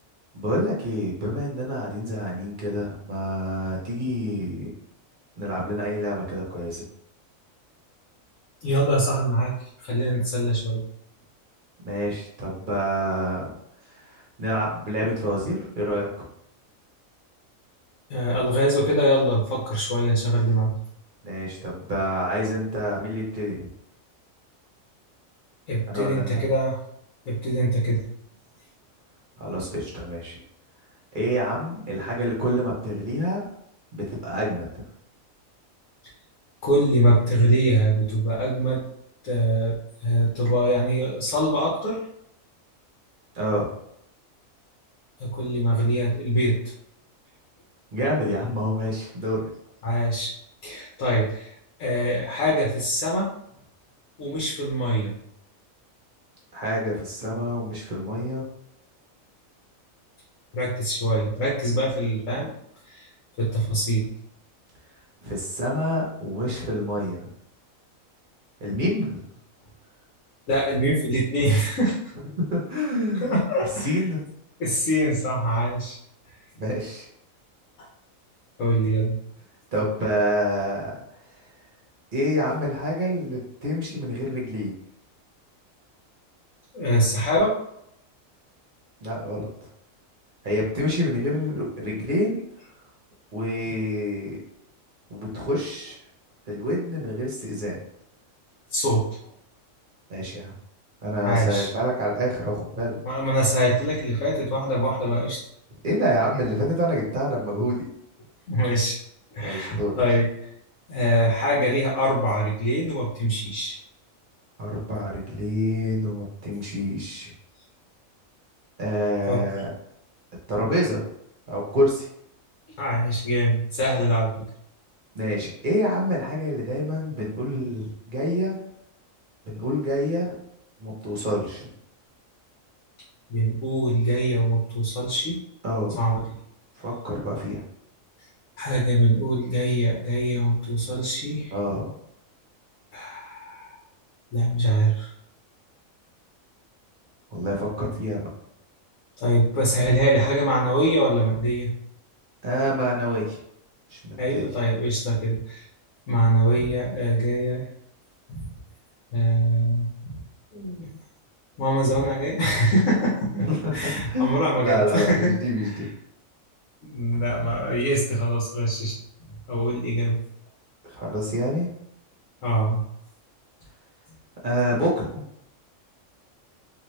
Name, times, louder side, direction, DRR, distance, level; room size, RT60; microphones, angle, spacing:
voice 1, 0.3-4.7 5.4-6.9 11.8-13.5 13.9-16.1 21.2-23.7 25.9-26.5 29.4-30.4 31.1-33.4 33.9-34.8 43.3-43.7 47.9-49.5 56.5-58.4 65.2-67.3 68.6-69.2 72.4-73.3 73.8-74.2 76.6-77.1 79.7-81.0 82.1-84.7 89.0-89.7 90.4-92.4 93.3-94.4 95.1-96.0 96.5-97.8 100.1-100.5 101.0-102.9 105.8-107.9 109.4-110.0 114.6-117.3 118.8-119.7 120.5-121.1 121.5-122.1 125.1-128.6 129.5-130.4 130.8-131.7 135.6-136.0 136.8-137.6 141.5-141.8 147.3-148.3 152.4-153.4 153.9-154.5 163.5-165.9 170.8-171.7 174.4-175.2, equal, 45° right, -4 dB, 0.8 m, -27 dB
voice 2, 8.6-10.8 18.1-20.7 25.7-26.8 27.3-28.0 36.6-38.8 39.2-39.7 40.0-42.0 45.2-46.6 49.8-50.3 50.6-53.3 54.2-55.1 60.5-62.5 62.8-63.1 63.4-64.1 70.5-71.9 73.2-73.9 74.6-76.0 78.6-79.2 86.7-87.5 98.7-99.0 101.2-101.7 103.0-105.4 108.5-109.0 109.3-110.3 110.9-113.8 119.3-119.4 122.8-124.3 133.3-135.4 136.0-136.2 138.6-141.5 142.9-143.8 144.3-145.1 149.2-151.7 154.2-155.7 156.1-157.7 158.3-158.5 159.1-160.2 160.5-160.9 161.6-165.3 165.6-165.7 166.8-168.9 169.5-170.2 172.4-172.8, right 1 dB, 70° left, -5 dB, 1.1 m, -23 dB
2.8 x 2.6 x 3.1 m, 0.74 s
omnidirectional pair, 1.4 m